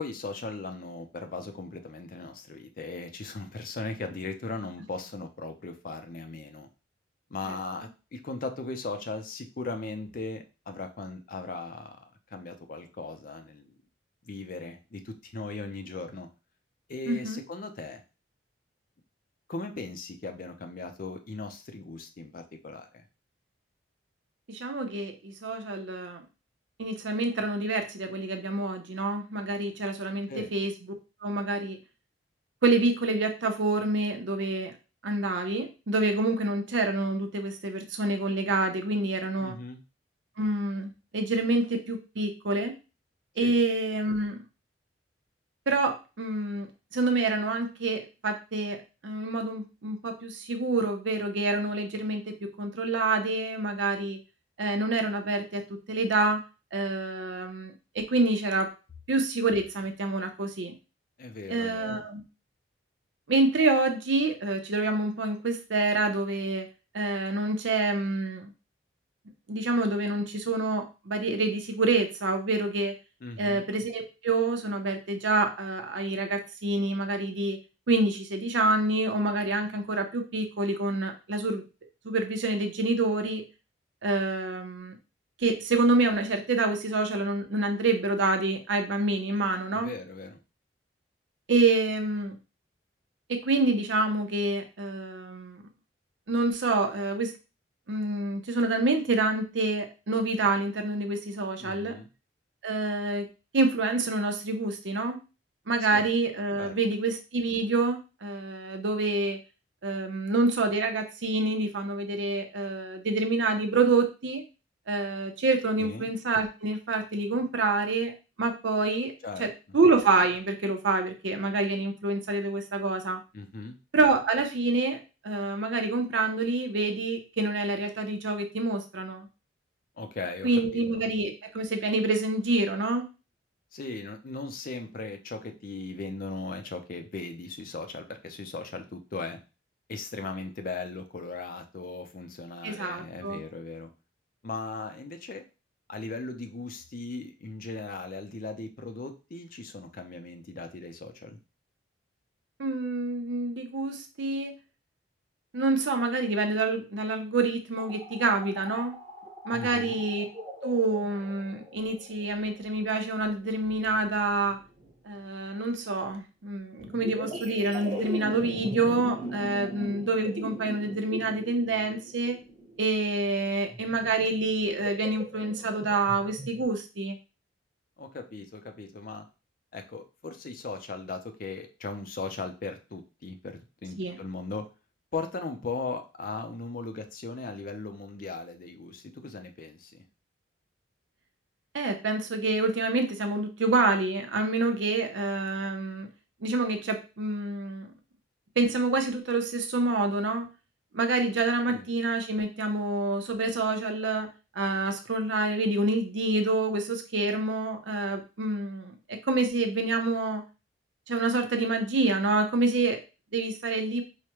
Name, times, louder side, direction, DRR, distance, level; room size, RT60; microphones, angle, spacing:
voice 1, 0.0-6.7 7.3-12.0 12.3-13.8 14.2-16.3 16.9-18.0 19.5-23.0 30.3-30.5 39.4-39.8 43.4-43.6 61.2-62.0 73.2-73.7 89.7-90.4 101.6-102.1 105.9-106.1 106.6-106.8 115.8-116.1 119.2-119.5 123.3-123.8 130.0-131.0 133.7-139.4 139.9-143.9 144.4-145.4 145.9-151.4 159.5-160.0 178.0-179.2 179.7-184.6 185.1-190.0 201.7-201.9, left 3 dB, 50° left, 7 dB, 0.5 m, -38 dB
voice 2, 17.1-17.4 24.5-26.2 26.8-30.7 31.2-31.8 32.6-34.7 35.0-39.6 40.4-42.7 43.4-44.4 45.7-46.7 46.9-54.2 54.6-56.4 56.7-58.7 59.1-60.7 61.5-62.2 63.3-66.7 66.9-68.5 69.5-72.9 73.4-77.6 77.9-81.6 82.0-83.4 84.0-85.0 85.4-89.9 91.5-92.4 93.3-95.6 96.3-97.3 97.9-102.0 102.6-103.3 103.5-105.2 105.7-109.4 109.8-114.4 114.9-118.1 118.4-119.1 119.4-123.2 123.9-129.3 130.4-133.1 142.6-143.4 152.6-154.6 155.5-159.0 159.5-160.2 160.6-164.6 165.0-172.4 172.8-177.2 184.0-184.2 191.7-196.1 196.4-197.9 198.6-200.5 200.9-204.3 204.6-210.4 211.1-213.0 213.3-214.0, right 2 dB, 85° right, 5 dB, 0.7 m, -27 dB
sound 1, 157.8-162.2 163.7-164.9 166.8-176.6, right 1 dB, 30° right, 1.2 m, -40 dB
4.8 x 2.2 x 2.9 m, 0.30 s
head